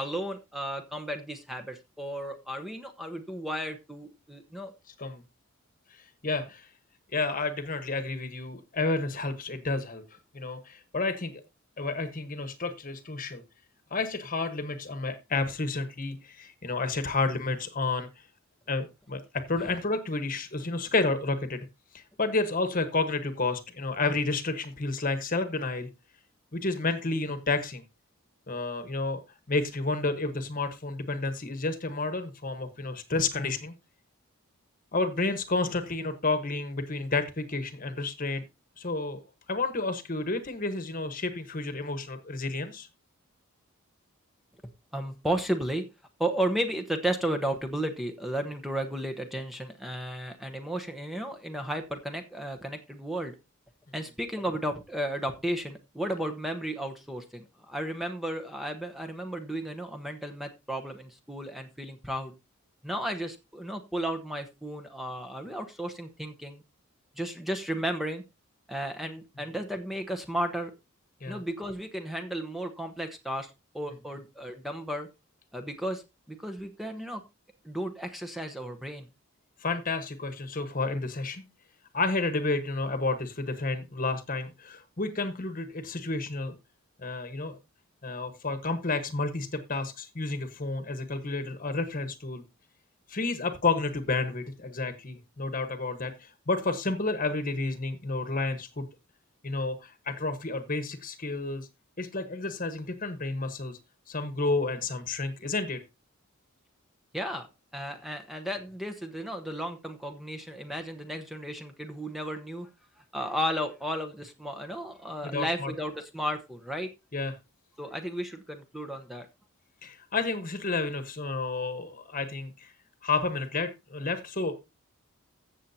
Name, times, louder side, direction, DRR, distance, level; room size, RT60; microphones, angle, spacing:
voice 1, 0.0-4.7 19.6-19.7 44.9-45.8 46.2-53.4 53.9-62.3 62.8-66.6 67.2-68.2 68.7-70.7 71.3-75.1 75.5-76.0 76.3-77.2 77.6-79.1 107.1-107.5 107.7-112.7 113.1-116.9 117.8-119.3, right 1 dB, ahead, 6 dB, 0.9 m, -34 dB
voice 2, 5.9-6.7 7.1-11.4 11.8-13.4 13.9-18.1 18.7-21.7 21.9-25.9 26.5-27.8 28.5-29.2 29.5-33.7 34.9-38.4 38.8-39.2 39.5-42.9 71.2-71.4 79.6-81.4 81.9-86.6 87.0-87.6 88.0-92.4 93.1-98.9 99.4-101.7 102.0-103.8 104.1-105.8 115.2-115.7 117.1-117.3 119.8-122.7 123.0-124.5, left 3 dB, 40° left, 9 dB, 1.3 m, -31 dB
14.5 x 7.4 x 2.8 m, 0.25 s
head